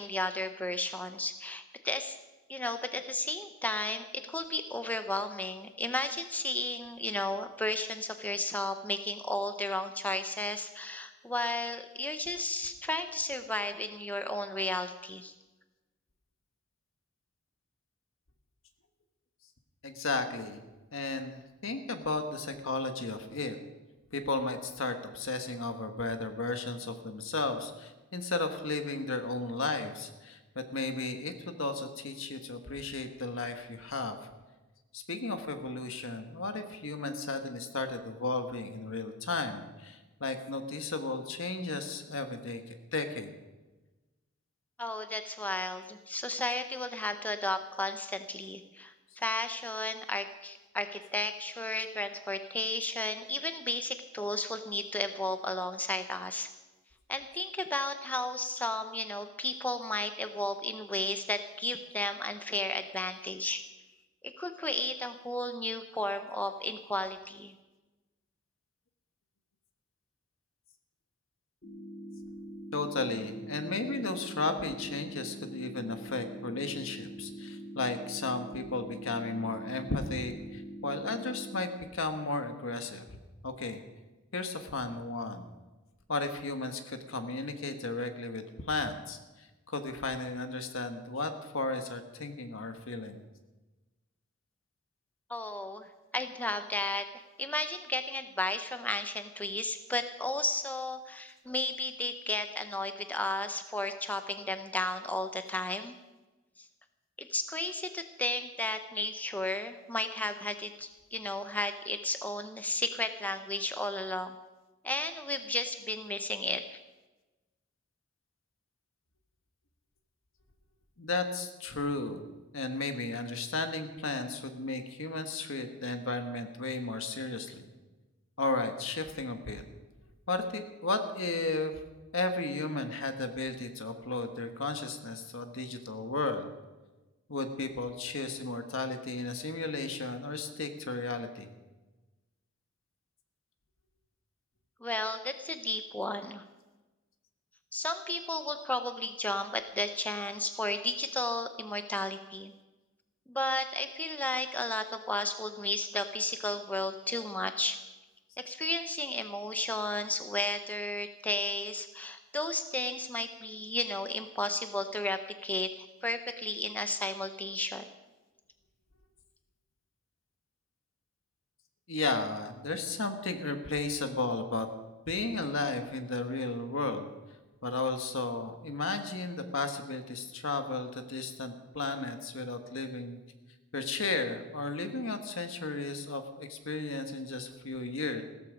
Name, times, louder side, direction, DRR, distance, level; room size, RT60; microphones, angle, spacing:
voice 1, 0.0-2.2 2.5-15.3 44.8-56.5 57.1-63.6 64.4-67.5 95.3-95.9 96.1-97.0 97.4-105.9 107.2-114.3 114.8-116.8 144.8-146.4 147.7-152.5 153.3-157.8 158.4-167.8, left 2 dB, 10° left, 8 dB, 0.7 m, -34 dB
voice 2, 19.8-20.6 20.9-23.6 24.1-34.2 34.9-43.3 72.7-83.2 83.4-83.8 84.3-85.4 86.1-93.2 121.0-122.3 122.5-127.7 128.4-129.6 130.3-131.7 132.1-136.5 137.3-141.5 171.9-174.7 175.1-177.1 177.6-183.2 183.7-188.2, left 3 dB, 80° left, 7 dB, 1.5 m, -34 dB
sound 1, 71.6-81.6, right 1 dB, 55° left, 2.4 m, -44 dB
15.5 x 14.0 x 5.2 m, 1.1 s
head